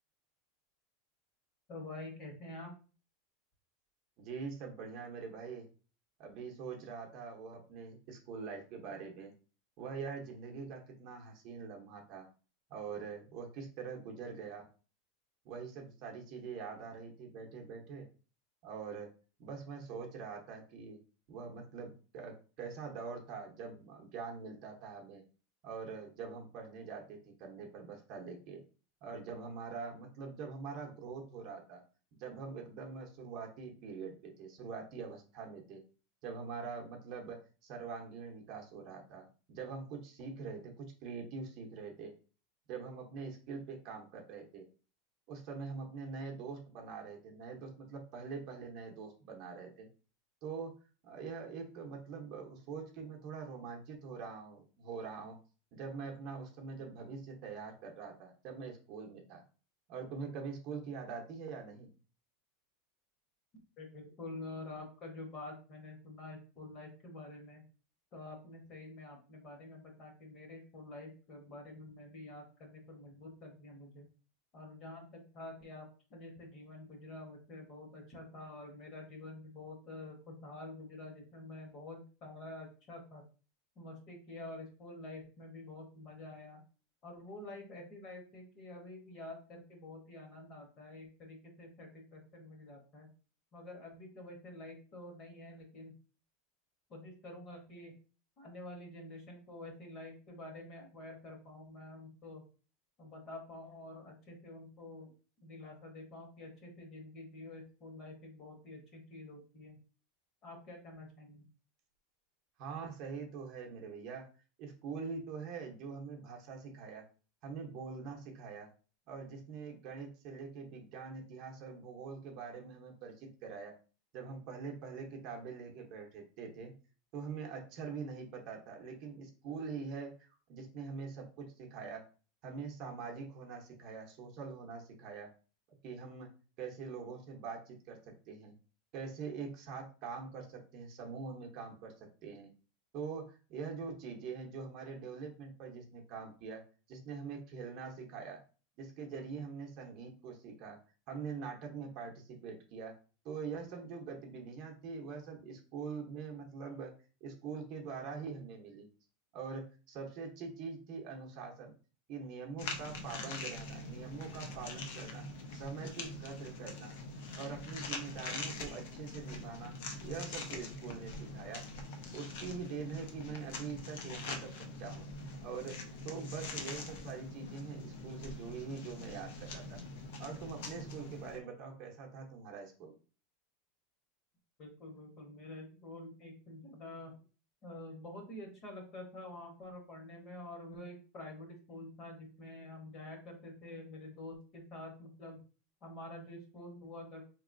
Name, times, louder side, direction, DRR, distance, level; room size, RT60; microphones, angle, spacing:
voice 1, 1.7-2.8 63.8-67.6 68.1-74.1 74.5-83.2 83.8-86.6 87.0-93.1 93.5-95.9 96.9-97.9 98.4-102.4 103.0-105.1 105.4-109.8 110.4-111.4 184.6-187.1 187.6-195.4 195.8-197.2, left 2 dB, 30° left, 2 dB, 1.1 m, -48 dB
voice 2, 4.2-5.6 6.2-9.3 9.8-12.3 12.7-14.7 15.4-18.1 18.6-19.1 19.4-21.0 21.3-25.2 25.6-28.6 29.0-31.8 32.2-35.8 36.2-42.1 42.7-44.7 45.3-49.9 50.4-50.7 51.0-55.4 55.7-59.4 59.9-61.9 112.6-114.2 114.6-117.0 117.4-118.7 119.1-123.7 124.1-126.7 127.1-132.0 132.4-135.3 135.8-136.3 136.6-138.5 138.9-142.5 142.9-146.6 146.9-148.4 148.8-150.8 151.1-152.9 153.2-156.9 157.2-158.9 159.3-161.7 162.1-165.2 165.5-166.9 167.4-169.7 170.0-171.6 172.1-175.0 175.4-175.7 176.0-179.8 180.2-182.9, right 5 dB, 40° right, 1 dB, 0.8 m, -44 dB
sound 1, 162.6-181.4, left 2 dB, 65° left, 0.7 m, -44 dB
4.0 x 3.0 x 2.5 m, 0.36 s
supercardioid pair, 170°, 0 cm